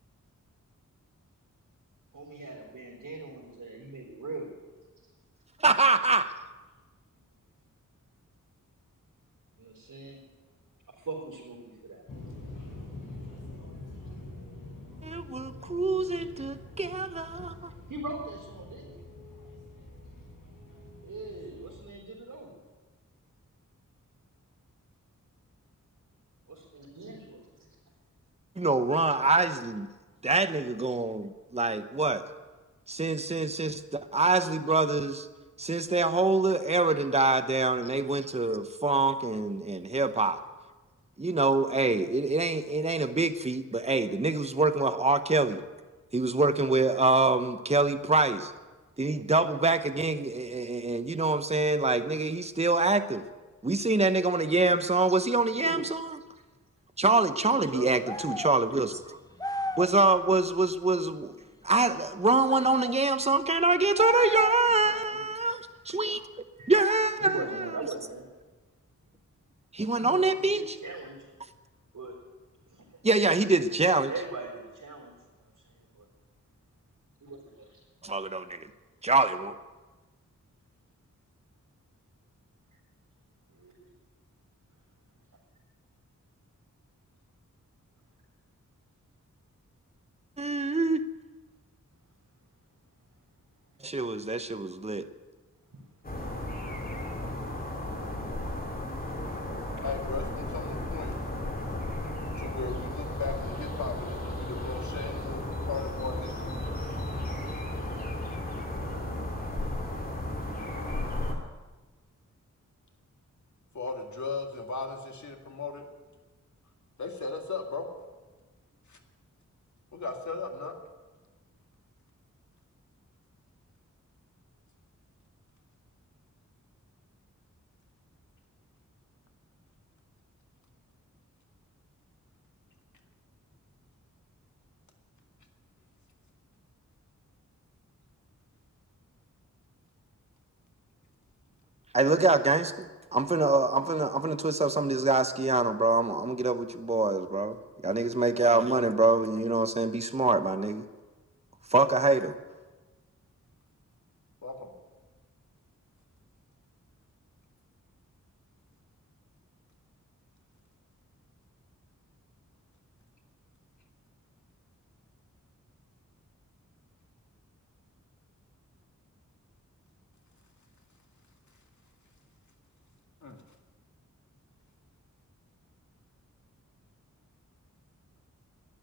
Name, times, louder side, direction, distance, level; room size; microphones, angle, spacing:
voice 1, 2.1-4.5 9.6-10.2 11.0-11.6 11.8-12.0 17.9-18.9 21.0-22.6 26.5-27.5 55.6-55.8 57.4-58.0 64.1-64.3 64.8-65.2 66.6-66.7 67.2-68.2 70.0-71.2 71.9-72.1 72.7-73.0 74.1-76.1 77.2-77.8 83.5-83.7 95.7-95.8, right 3 dB, 75° right, 3.8 m, -40 dB
voice 2, 5.6-6.4 15.0-17.7 28.6-29.9 30.2-32.2 32.9-35.3 35.6-40.4 41.2-45.6 46.1-48.5 49.0-53.2 53.6-56.2 57.0-59.2 59.8-61.3 61.6-66.2 66.7-67.7 69.7-70.8 73.0-74.1 78.0-78.7 79.0-79.6 90.4-91.0 93.8-95.1 141.9-147.6 147.8-150.8 151.7-152.4, right 3 dB, 20° right, 0.9 m, -25 dB
sound 1, 12.1-21.8, left 2 dB, 90° left, 6.2 m, -45 dB
sound 2, 58.1-58.6 59.4-59.9 62.5-63.0 64.0-64.7, left 1 dB, 10° left, 0.7 m, -34 dB
sound 3, 96.0-111.3, left 1 dB, 30° left, 2.6 m, -34 dB
voice 3, 99.8-101.1 102.4-106.5 113.7-115.9 117.0-117.9 118.9-119.0 119.9-120.8 148.6-148.9 154.4-154.7 173.2-173.4, left 4 dB, 65° left, 2.1 m, -36 dB
13.0 x 10.5 x 9.1 m
wide cardioid pair, 95°, 31 cm